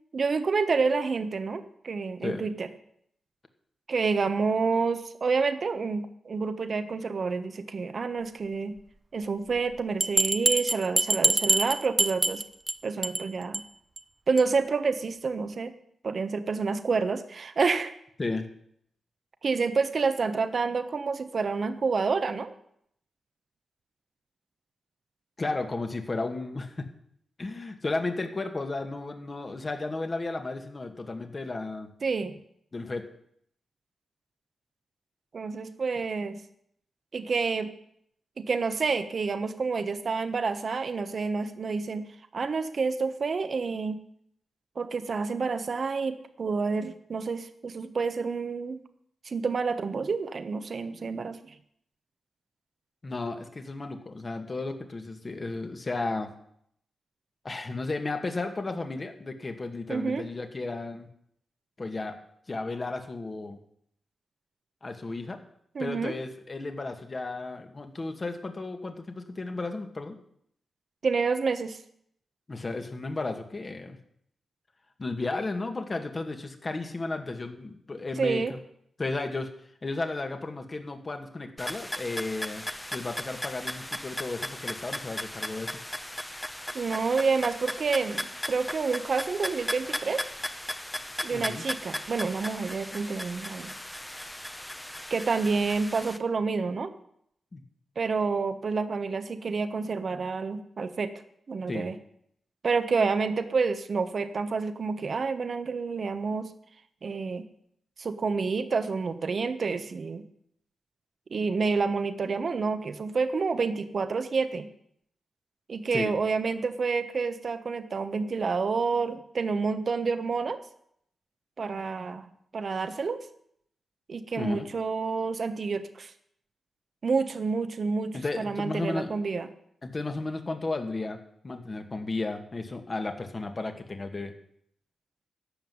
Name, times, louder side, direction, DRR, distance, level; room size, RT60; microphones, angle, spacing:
voice 1, 0.1-2.7 3.9-8.8 9.1-12.4 12.8-13.6 14.3-15.7 16.0-17.9 19.4-22.5 32.0-32.3 35.3-36.4 37.1-37.7 38.4-42.0 42.3-44.0 44.8-48.8 49.2-51.5 59.9-60.2 65.7-66.1 71.0-71.8 78.2-78.5 86.7-90.2 91.2-93.7 95.1-96.9 98.0-101.1 101.5-101.9 102.6-106.5 107.0-107.5 108.0-110.2 111.3-114.7 115.7-120.6 121.6-122.3 122.5-123.2 124.1-126.1 127.0-129.5, right 4 dB, 60° right, 9 dB, 1.3 m, -28 dB
Bell, 10.0-12.7 13.0-13.2 13.5-13.6 14.0-14.1 14.4-14.5, right 2 dB, 30° right, 0.9 m, -24 dB
voice 2, 25.4-26.9 27.4-31.9 32.7-33.1 53.0-56.3 57.4-61.1 61.8-62.2 62.5-63.6 64.8-65.4 65.8-70.2 72.5-74.0 75.0-78.6 79.0-79.5 79.8-82.6 82.9-85.7 91.3-91.7 97.5-97.6 101.7-101.9 115.9-116.1 124.4-124.7 128.1-129.1 129.8-131.2 131.4-134.3, left 3 dB, 40° left, 5 dB, 2.2 m, -33 dB
sound 1, 81.6-96.2, left 1 dB, 10° left, 1.2 m, -37 dB
14.0 x 5.9 x 9.6 m, 0.70 s
supercardioid pair, 45°, 0 cm